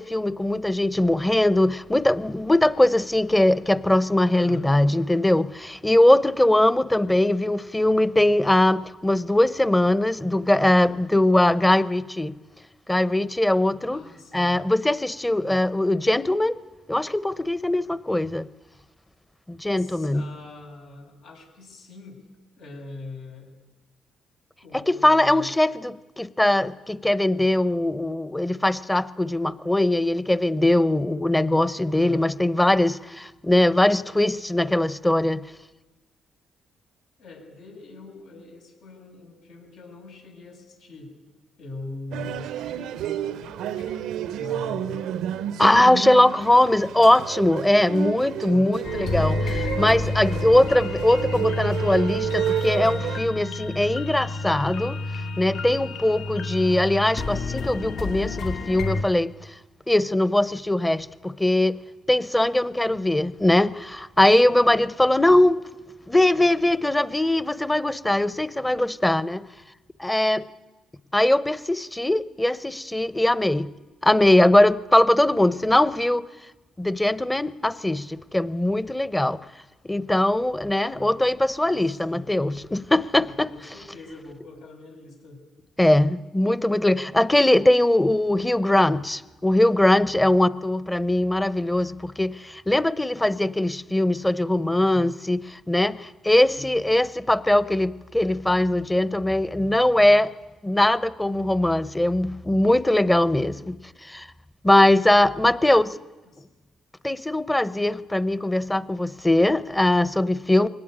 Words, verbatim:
filme com muita gente morrendo, muita, muita coisa assim que é, que é próxima à realidade, entendeu? E outro que eu amo também, vi um filme tem uh, umas duas semanas, do, uh, do uh, Guy Ritchie. Guy Ritchie é outro. Uh, você assistiu uh, o Gentleman? Eu acho que em português é a mesma coisa. Gentleman. Uh, acho que sim. É, é que fala, é um chefe do, que, tá, que quer vender, o, o, ele faz tráfico de maconha e ele quer vender o, o negócio dele, mas tem várias, né, vários twists naquela história. É, dele, eu, esse foi um filme que eu não cheguei a assistir. Eu... Ah, o Sherlock Holmes, ótimo, é muito, muito legal. Mas a, outra, outra para botar na tua lista, porque é um filme assim, é engraçado, né? Tem um pouco de, aliás, assim que eu vi o começo do filme, eu falei, isso, não vou assistir o resto, porque tem sangue, eu não quero ver, né? Aí o meu marido falou, não, vê, vê, vê, que eu já vi, você vai gostar, eu sei que você vai gostar, né? É, aí eu persisti e assisti e amei. Amei. Agora eu falo para todo mundo, se não viu The Gentleman, assiste, porque é muito legal. Então, né, outro aí para sua lista, Matheus. Eu vou colocar na minha lista. É, muito, muito legal. Aquele, tem o, o Hugh Grant. O Hugh Grant é um ator, para mim, maravilhoso, porque lembra que ele fazia aqueles filmes só de romance, né? Esse, esse papel que ele, que ele faz no Gentleman não é nada como romance, é muito legal mesmo. Mas, uh, Matheus, tem sido um prazer para mim conversar com você uh, sobre filme.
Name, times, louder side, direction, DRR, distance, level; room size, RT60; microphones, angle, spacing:
voice 1, 0.0-12.3 12.9-14.0 14.3-16.6 16.9-18.5 19.5-20.2 24.7-35.4 45.6-55.0 55.4-59.3 59.9-61.8 62.1-65.6 66.1-69.4 70.0-70.4 71.1-73.7 74.0-76.3 76.8-79.4 79.8-83.5 85.8-100.3 100.6-103.7 104.0-104.3 104.6-106.0 107.0-110.7, left 1 dB, 10° left, 15 dB, 0.9 m, -21 dB
voice 2, 4.1-4.7 13.9-14.6 15.4-15.6 19.8-22.2 22.6-23.5 24.6-25.6 27.3-27.5 31.9-32.3 37.2-41.1 41.6-45.1 48.4-48.8 62.8-63.1 64.5-64.8 75.3-75.6 80.9-81.2 81.9-82.3 83.1-85.4 96.4-96.8 106.3-106.4 110.6-110.7, left 2 dB, 85° left, 0 dB, 7.7 m, -42 dB
sound 1, 42.1-53.2, right 11 dB, 85° right, 0.7 m, -31 dB
sound 2, 48.8-59.0, left 3 dB, 60° left, 2.3 m, -29 dB
23.5 x 18.5 x 9.9 m, 1.2 s
cardioid pair, 90°, 0 cm